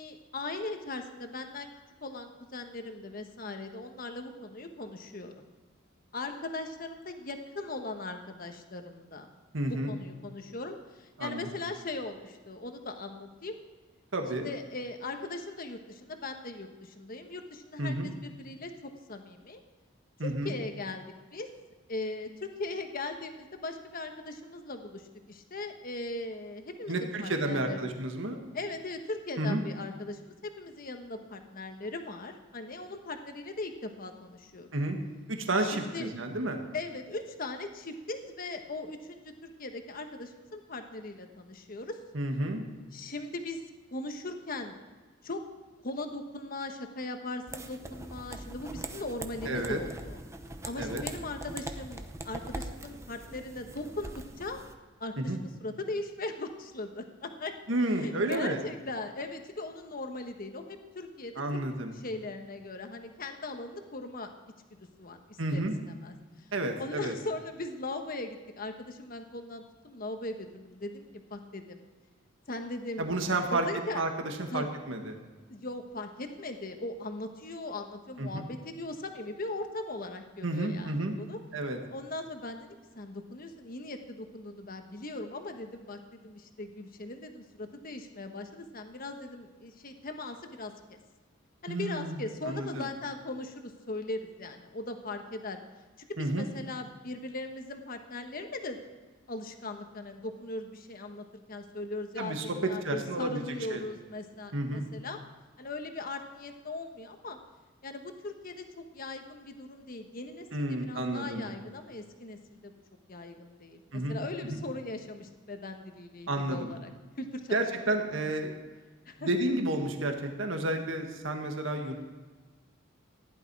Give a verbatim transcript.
Aile içerisinde benden küçük olan kuzenlerimde vesairede onlarla bu konuyu konuşuyorum. Arkadaşlarımda, yakın olan arkadaşlarımda Hı bu hı. konuyu konuşuyorum. Yani Anladım. mesela şey olmuştu, onu da anlatayım. Tabii. Şimdi e, arkadaşım da yurt dışında, ben de yurt dışındayım. Yurt dışında Hı hı. herkes birbiriyle çok samimi. Hı hı. Türkiye'ye geldik biz. E, Türkiye'ye geldiğimizde başka bir arkadaşımızla buluştuk işte. E, hepimizin Yine Türkiye'den bir partnerleri. arkadaşınız mı? Evet evet Hı Türkiye'den hı. bir arkadaşımız. Hepimizin yanında partnerleri var. Hani onun partneriyle de ilk defa tanışıyorum. Hı hı. Üç tane çiftsiniz Şimdi yani değil mi? evet üç tane çiftiz ve o üçüncü Türkiye'deki arkadaşımızın partneriyle tanışıyoruz. Hı hı. Şimdi biz konuşurken çok kola dokunma, şaka yaparsın dokunma. Şimdi bu bizim normalimiz Evet. olur. Ama şimdi Evet. benim arkadaşım, arkadaşımın partnerine dokundukça Hı hı. arkadaşımın suratı değişmeye başladı. Hımm, öyle mi? Gerçekten. Evet çünkü onun normali değil. O hep Türkiye'de Türk Anladım. şeylerine göre. Hani kendi alanını koruma içgüdüsü var Hı ister hı. istemez. Evet, Ondan evet. sonra biz lavaboya gittik. Arkadaşım ben kolundan tuttum lavaboya götürdüm. Dedim ki bak dedim. Sen dedim Ha, bunu sen fark ettin, buradayken arkadaşın fark etmedi. yok fark etmedi. O anlatıyor, anlatıyor, Hı hı. muhabbet ediyor. Samimi bir ortam olarak Hı görüyor hı. Hı yani hı. bunu. Evet. Ondan sonra ben dedim ki sen dokunuyorsun, iyi niyetle dokunduğunu ben biliyorum ama dedim bak dedim işte Gülşen'in dedim suratı değişmeye başladı. Sen biraz dedim e, şey teması biraz kes. Hani biraz Hımm, kes. Sonra da anladım. zaten konuşuruz, söyleriz yani. O da fark eder. Çünkü Hı biz hı. mesela birbirlerimizin partnerlerine de alışkanlıktan hani dokunuyoruz bir şey anlatırken söylüyoruz Tabii ya sohbet tekrar içerisinde olabilecek şeyler. sarılıyoruz mesela Hı hı. mesela. Hani öyle bir art niyetli olmuyor ama yani bu Türkiye'de çok yaygın bir durum değil. Yeni nesilde Hımm, biraz daha anladım. yaygın ama eski nesilde bu çok yaygın değil. Hı hı. Mesela öyle bir sorun yaşamıştık beden diliyle ilgili Anladım. olarak. Kültür Gerçekten çalışması. eee dediğin gibi olmuş gerçekten. Özellikle sen mesela yurt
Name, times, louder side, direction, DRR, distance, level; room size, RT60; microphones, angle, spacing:
voice 1, 0.0-1.7 2.0-5.5 6.1-9.3 9.7-13.6 14.3-19.6 20.2-21.1 21.3-21.5 21.9-27.9 28.5-34.7 35.6-36.1 36.7-42.0 42.9-43.6 43.9-44.8 45.2-45.4 45.8-50.2 50.6-54.6 55.0-57.5 58.0-61.6 61.9-64.3 65.0-65.6 66.0-66.1 66.8-71.8 72.5-73.1 73.5-74.0 74.5-74.7 75.5-81.4 81.9-91.0 91.6-95.6 96.2-98.8 99.3-105.2 105.6-107.4 107.8-112.7 113.1-116.9 117.2-117.5 118.1-118.2 119.1-119.3, left 2 dB, 45° left, 6 dB, 1.2 m, -39 dB
voice 2, 9.5-9.9 11.2-11.5 14.1-14.5 17.8-18.1 20.2-20.5 26.9-28.4 29.4-29.6 34.7-35.0 35.3-36.6 42.1-42.6 49.4-49.8 50.8-51.0 55.2-55.4 57.7-58.6 61.4-61.9 65.4-65.8 66.5-67.1 73.0-73.7 73.9-75.2 78.2-78.4 80.4-81.1 81.5-81.8 91.7-92.9 96.2-96.5 102.2-103.4 103.7-103.8 104.5-104.9 110.5-111.4 113.9-114.2 114.4-114.6 116.3-116.7 117.5-118.5 119.2-122.0, right 1 dB, 75° right, 4 dB, 1.6 m, -31 dB
sound 1, 47.5-54.7, right 1 dB, 15° right, 0.8 m, -42 dB
15.0 x 11.0 x 4.8 m, 1.3 s
head